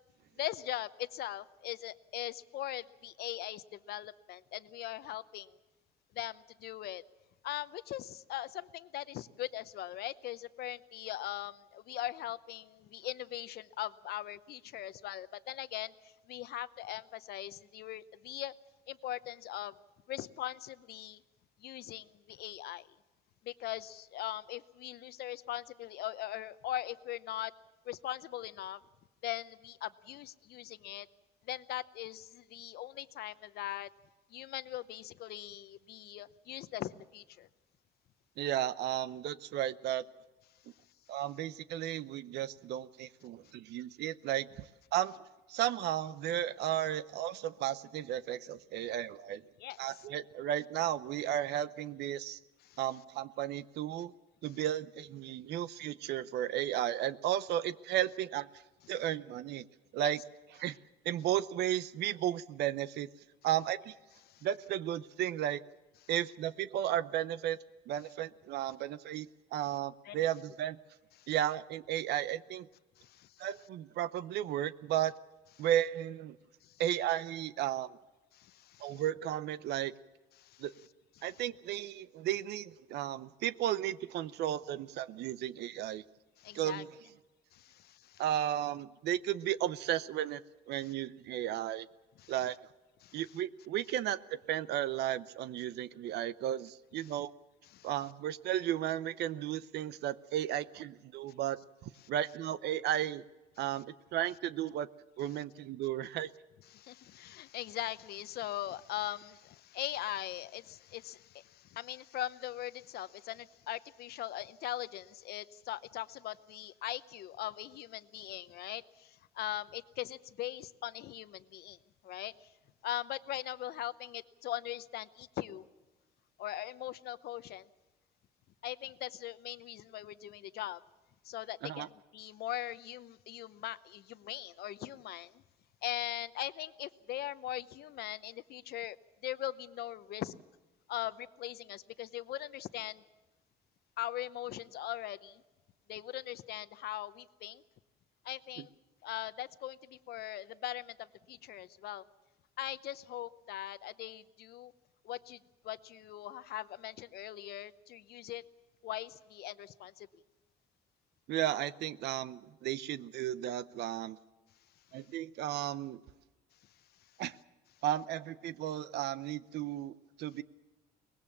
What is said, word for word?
This job itself is is for the A I's development, and we are helping them to do it. Um, which is uh, something that is good as well, right? Because apparently, um, we are helping the innovation of our future as well. But then again, we have to emphasize the re- the importance of responsibly using the A I, because um, if we lose the responsibility, or, or, or if we're not responsible enough, then we abuse using it, then that is the only time that human will basically be useless in the future. Yeah, um, that's right. That um, basically we just don't need to abuse it. Like um, somehow there are also positive effects of A I, right? Uh, Yes. right, right now we are helping this um company to to build a new future for A I, and also it's helping us to earn money. Like Yes. in both ways, we both benefit. Um, I think that's the good thing. Like if the people are benefit benefit uh, benefit uh, they have the ben- yeah in A I. I I think that would probably work, but when A I um overcome it, like the, I think they they need um people need to control themselves using A I because Exactly. um they could be obsessed when it when using A I. Like you, we we cannot depend our lives on using A I because you know uh, we're still human. We can do things that A I can't do. But right now A I um it's trying to do what women can do. Right? Exactly. So, um, A I, it's it's. I mean, from the word itself, it's an artificial uh, intelligence. It's ta- it talks about the I Q of a human being, right? Um, it because it's based on a human being, right? Um, but right now we're helping it to understand E Q, or emotional quotient. I think that's the main reason why we're doing the job, so that they Uh-huh. can be more hum, huma, humane or human. And I think if they are more human in the future, there will be no risk of replacing us, because they would understand our emotions already. They would understand how we think. I think uh, that's going to be for the betterment of the future as well. I just hope that uh, they do what you what you have mentioned earlier, to use it wisely and responsibly. Yeah, I think um they should do that. Um, I think um um every people um need to to be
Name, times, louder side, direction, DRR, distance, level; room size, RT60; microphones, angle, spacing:
voice 1, 0.4-5.5 6.1-7.0 7.4-18.5 18.9-19.7 20.1-21.2 21.6-22.9 23.4-27.5 27.8-28.8 29.2-31.1 31.4-33.9 34.3-37.5 49.6-50.1 52.6-52.8 60.0-60.1 64.3-64.5 70.0-70.2 71.2-71.3 73.0-73.5 76.6-76.8 78.3-79.0 80.4-80.6 81.2-81.3 86.4-86.8 87.5-88.2 90.8-90.9 92.2-92.3 93.0-93.2 97.0-97.1 97.7-97.9 106.7-121.8 122.0-122.5 122.8-125.6 126.4-127.7 128.6-130.8 131.2-135.4 135.8-139.0 139.2-140.3 140.9-143.0 144.0-145.4 145.9-147.6 148.2-148.7 149.0-152.0 152.6-154.7 155.0-155.4 155.6-158.4 158.8-160.1, left 13 dB, 65° left, 15 dB, 0.8 m, -40 dB
voice 2, 38.4-40.0 41.1-45.2 45.5-49.4 49.8-52.4 52.8-54.1 54.4-58.5 58.9-59.7 59.9-60.2 60.6-60.8 61.0-63.1 63.4-63.9 64.4-65.6 66.1-67.6 67.9-70.8 71.3-72.7 73.4-75.1 75.6-76.4 76.8-78.0 78.8-79.9 80.6-80.7 81.2-86.0 86.5-86.9 88.2-90.4 90.7-91.9 92.3-92.6 93.1-97.3 97.8-103.2 103.6-104.9 105.2-106.3 131.6-131.9 161.3-164.2 164.9-166.0 167.2-167.4 167.8-170.4, right 12 dB, 75° right, 16 dB, 0.7 m, -34 dB
23.5 x 20.0 x 7.3 m, 1.1 s
cardioid pair, 130°, 17 cm